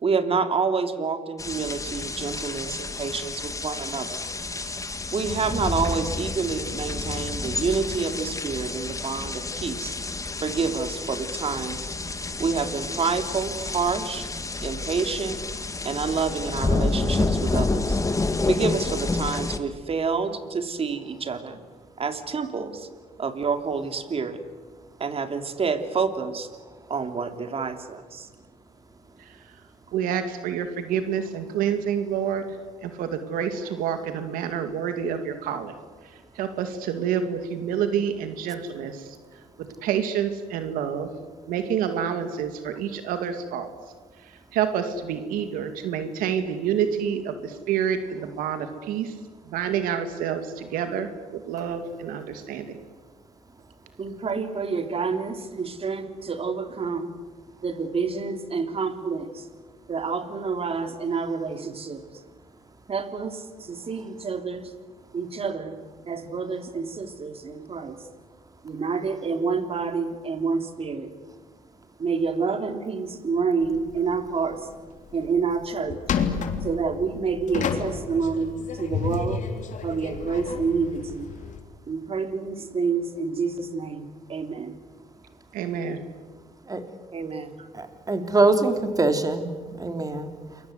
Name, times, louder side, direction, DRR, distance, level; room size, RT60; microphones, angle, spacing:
voice 1, 0.0-4.3 5.1-9.9 10.4-11.9 12.4-14.3 14.6-15.4 15.8-18.0 18.5-21.6 22.0-22.9 23.2-24.4 25.0-26.5 26.9-28.3 54.0-57.1 57.6-59.5 59.9-62.0 62.9-64.7 65.1-68.0 68.6-71.1 72.0-74.7 75.1-76.0 76.6-79.4 79.8-81.3 81.9-84.7 87.1-87.7, right 5 dB, 45° right, 8 dB, 3.1 m, -28 dB
Summer Storm Wind Thunder Sirens, 1.4-19.6, left 3 dB, 25° left, 2.3 m, -29 dB
voice 2, 29.9-32.4 32.8-35.7 36.4-39.0 39.6-41.1 41.5-43.7 44.5-49.1 49.5-52.8 85.5-86.0, right 8 dB, 85° right, 8 dB, 2.3 m, -28 dB
sound 1, 73.6-74.1 74.5-74.6 75.1-75.5 75.9-81.6, left 6 dB, 60° left, 3.2 m, -31 dB
voice 3, 87.7-89.5 89.8-90.3, right 2 dB, 25° right, 7 dB, 3.2 m, -23 dB
28.5 x 23.5 x 8.1 m, 1.4 s
cardioid pair, 80°, 14 cm